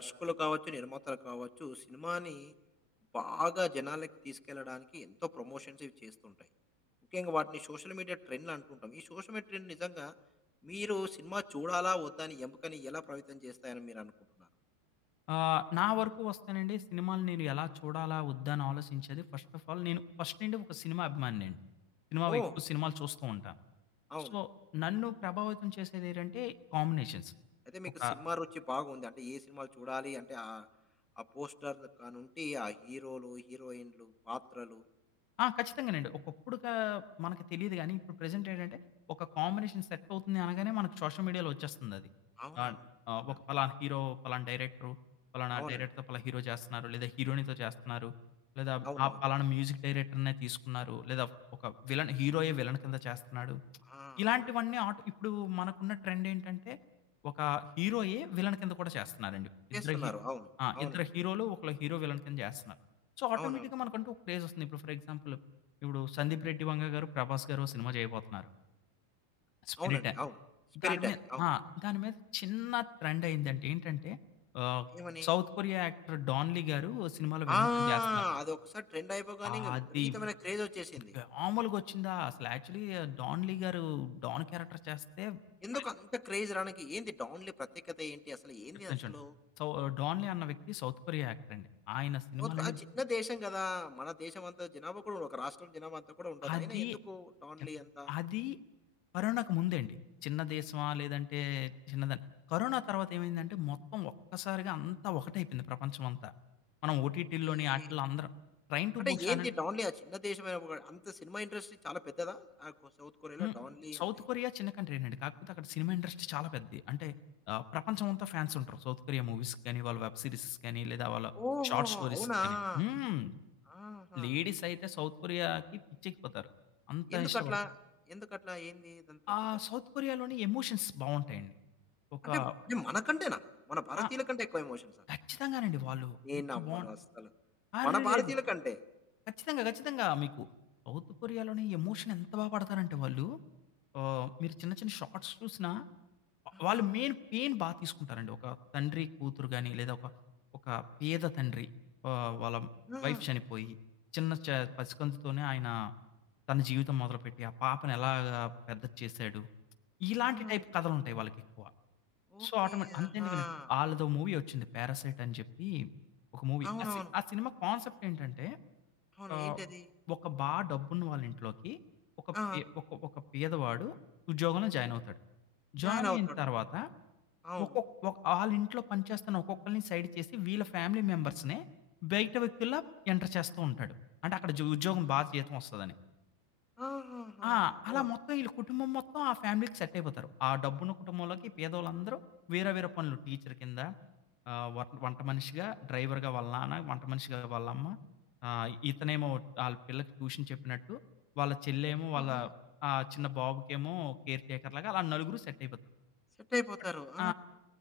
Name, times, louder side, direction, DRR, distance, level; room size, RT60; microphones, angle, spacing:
voice 1, 0.0-2.5 3.1-6.3 7.1-10.1 10.6-14.1 14.4-14.5 22.3-22.5 24.1-24.4 27.7-30.7 31.2-34.8 42.4-42.7 45.5-45.8 48.8-49.1 53.9-54.2 59.7-60.5 60.7-61.0 63.4-63.6 69.8-70.3 70.8-71.4 74.9-75.3 77.5-81.1 85.6-89.3 92.4-98.1 107.6-107.9 109.0-112.7 113.0-114.0 117.9-118.0 121.4-122.8 123.7-124.3 127.1-127.7 128.1-129.2 132.3-133.4 133.7-134.9 136.2-137.3 137.8-138.8 146.5-146.8 152.9-153.2 160.3-160.6 162.3-163.7 166.6-167.1 169.2-169.9 172.3-172.6 175.8-176.5 177.4-177.7 186.8-187.6 187.9-188.1 202.1-202.4 206.5-207.3, left 3 dB, 10° left, 13 dB, 1.0 m, -39 dB
voice 2, 15.3-21.6 22.1-23.5 24.2-27.3 28.0-28.2 35.4-36.2 36.5-38.8 39.1-42.0 42.6-42.8 43.1-45.0 45.3-48.1 48.6-51.3 51.6-53.6 54.2-56.8 57.2-60.1 60.6-62.7 63.2-65.4 65.8-68.5 69.7-70.1 70.8-74.2 74.5-74.9 75.2-78.2 79.4-80.2 81.1-85.4 85.7-85.8 88.9-89.2 89.6-92.8 96.4-97.0 97.6-97.7 98.1-98.6 99.1-102.2 102.5-106.3 106.8-108.3 108.7-109.5 113.4-113.5 113.9-117.1 117.5-121.3 121.6-123.3 124.2-126.5 126.9-127.6 129.3-131.5 132.1-132.5 134.0-134.1 135.1-136.9 137.7-138.3 139.3-140.5 140.9-143.4 143.9-145.8 146.6-150.1 150.7-151.7 152.0-152.7 153.0-153.8 154.1-155.9 156.5-159.5 160.0-161.3 161.6-161.7 162.4-165.9 166.3-168.6 169.3-169.6 170.1-171.8 172.3-172.6 172.9-173.0 173.3-174.0 174.3-175.1 175.7-176.9 177.6-181.6 182.0-183.9 184.2-186.0 187.4-192.2 192.5-194.0 194.5-198.0 198.4-201.0 201.4-202.5 202.8-205.8 207.2-207.3, left 15 dB, 40° left, 12 dB, 1.0 m, -35 dB
25.0 x 19.0 x 8.3 m, 1.0 s
figure-of-eight pair, 90°, 0 cm